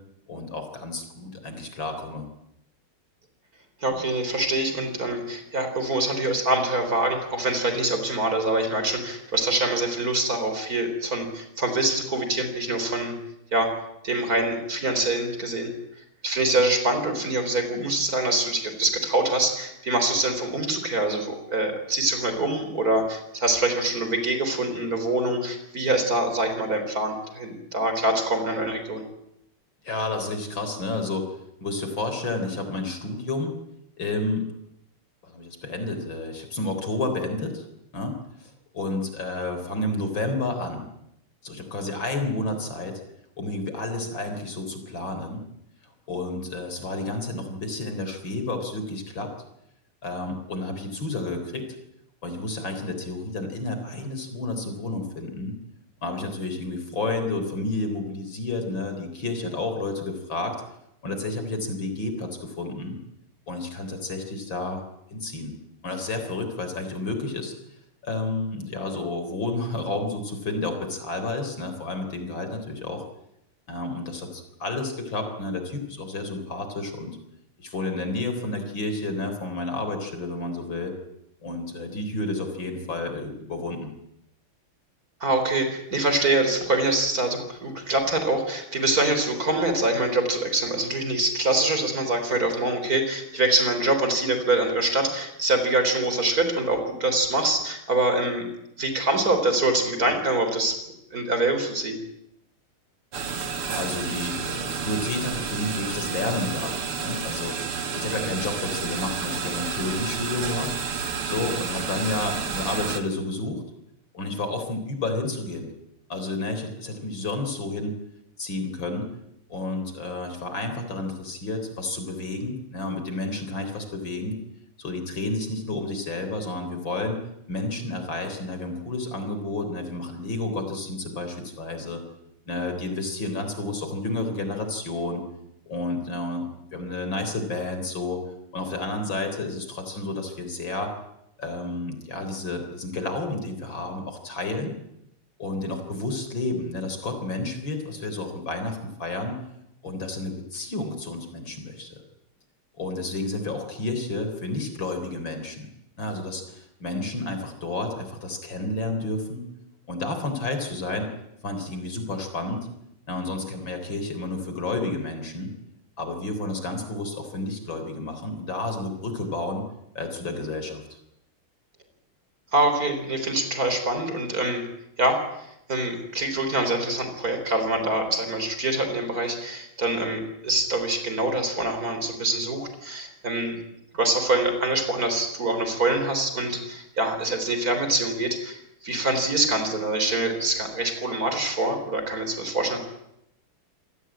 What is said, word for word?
und auch ganz gut eigentlich klarkomme. Ja, okay, ne, verstehe ich und, ähm, ja, irgendwo muss man natürlich auch das Abenteuer wagen, auch wenn's vielleicht nicht so optimal ist, aber ich merke schon, du hast da scheinbar sehr viel Lust darauf, viel von vom Wissen zu profitieren, nicht nur von, ja, dem rein finanziellen gesehen. Das finde ich sehr, sehr spannend und finde ich auch sehr gut, muss ich sagen, dass du dich das getraut hast. Wie machst du's denn vom Umzug her? Also, wo äh, ziehst du komplett um oder hast du vielleicht auch schon 'ne W G gefunden, 'ne Wohnung? Wie ist da, sage ich mal, dein Plan, dahin da klarzukommen in der neuen Region? Ja, das ist richtig krass, ne? Also, du musst dir vorstellen, ich habe mein Studium im wann habe ich das beendet? Äh, ich habe es im Oktober beendet, ne? Und, äh, fange im November an. So, ich habe quasi einen Monat Zeit, um irgendwie alles eigentlich so zu planen. Und, äh, es war die ganze Zeit noch 'n bisschen in der Schwebe, ob's wirklich klappt. Ähm, und dann habe ich die Zusage gekriegt und ich musste eigentlich in der Theorie dann innerhalb eines Monats 'ne Wohnung finden. Da habe ich natürlich irgendwie Freunde und Familie mobilisiert, ne? Die Kirche hat auch Leute gefragt und tatsächlich habe ich jetzt 'n WG-Platz gefunden und ich kann tatsächlich da hinziehen. Und das ist sehr verrückt, weil's eigentlich unmöglich ist, ähm, ja, so Wohnraum so zu finden, der auch bezahlbar ist, ne, vor allem mit dem Gehalt natürlich auch. Ähm, und das hat alles geklappt, ne? Der Typ ist auch sehr sympathisch und ich wohne in der Nähe von der Kirche, ne, von meiner Arbeitsstelle, wenn man so will. Und, äh, die Hürde ist auf jeden Fall, äh, überwunden. Ah, okay. Ne, verstehe. Das freut mich, dass es da so gut geklappt hat auch. Wie bist du eigentlich dazu gekommen, jetzt, sage ich mal, den Job zu wechseln? Weil ist natürlich nichts Klassisches, dass man sagt von heute auf morgen: „Okay, ich wechsle meinen Job und ziehe in 'ne komplett andere Stadt.“ Ist ja, wie gesagt, schon 'n großer Schritt und auch gut, dass du's machst. Aber, ähm, wie kam's überhaupt dazu oder zum Gedankengang, überhaupt das in Erwägung zu ziehen? Also, die Priorität hatte für mich wirklich das Lernen gehabt, ne? Also, ich habe ja keinen Jobwechsel gemacht, ne? Ich habe mein Theoriestudium gemacht, so, und habe dann ja 'ne Arbeitsstelle so gesucht und ich war offen, überall hinzugehen. Also, ne, ich es hätte mich sonst so hinziehen können und, äh, ich war einfach daran interessiert, was zu bewegen, ne? Und mit den Menschen kann ich was bewegen. So, die drehen sich nicht nur um sich selber, sondern wir wollen Menschen erreichen, ne? Wir haben 'n cooles Angebot, ne? Wir machen Lego-Gottesdienste beispielsweise, ne? Die investieren ganz bewusst auch in jüngere Generation und, ja, wir haben 'ne nice Band so. Und auf der anderen Seite ist es trotzdem so, dass wir sehr, ähm, ja, diese diesen Glauben, den wir haben, auch teilen und den auch bewusst leben, ne? Dass Gott Mensch wird, was wir so auch in Weihnachten feiern und dass er 'ne Beziehung zu uns Menschen möchte. Und deswegen sind wir auch Kirche für nichtgläubige Menschen, ne? Also, dass Menschen einfach dort einfach das kennenlernen dürfen und davon Teil zu sein, fand ich irgendwie super spannend. Ja, und sonst kennt man ja Kirche immer nur für gläubige Menschen, aber wir wollen das ganz bewusst auch für Nichtgläubige machen und da so 'ne Brücke bauen, äh, zu der Gesellschaft. Ah, okay. Ne, finde ich total spannend und, ähm, ja, ähm, klingt wirklich nach 'nem sehr interessanten Projekt. Grade wenn man da, sage ich mal, studiert hat in dem Bereich, dann, ähm, ist, glaube ich, genau das, wonach man so 'n bisschen sucht. Ähm, du hast auch vorhin angesprochen, dass du auch 'ne Freundin hast und, ja, es jetzt in die Fernbeziehung geht. Wie fand sie das Ganze denn? Also, ich stelle mir das ga recht problematisch vor oder kann mir das vorstellen.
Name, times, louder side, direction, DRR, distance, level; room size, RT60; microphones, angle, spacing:
voice 1, 0.3-2.3 29.8-31.3 31.6-33.5 34.0-34.5 35.2-37.7 37.9-40.9 41.4-43.0 43.4-45.4 46.1-49.3 50.0-51.6 52.2-55.6 56.0-60.6 61.0-63.0 63.5-64.8 65.1-65.5 65.8-67.5 68.0-73.0 73.7-77.2 77.6-80.9 81.4-83.9 103.6-107.6 107.9-110.7 111.3-113.6 114.1-115.7 116.1-117.9 118.4-119.1 119.5-124.4 124.8-127.2 127.5-132.0 132.5-135.2 135.7-138.2 138.5-140.9 141.4-144.7 145.4-149.4 149.8-152.0 152.8-155.7 156.0-159.5 159.9-161.1 161.4-162.7 163.1-165.5 166.0-169.6 169.9-171.0, left 2 dB, 60° left, 7 dB, 4.5 m, -30 dB
voice 2, 3.8-13.1 13.5-13.7 14.0-15.7 16.2-29.0 85.2-98.5 98.8-100.8 101.1-102.0 172.5-174.7 175.0-183.6 183.9-192.8, right 2 dB, 40° right, 7 dB, 4.3 m, -25 dB
sound 1, 103.1-113.0, right 6 dB, 80° right, 2.9 m, -30 dB
27.0 x 18.5 x 8.8 m, 0.80 s
omnidirectional pair, 2.4 m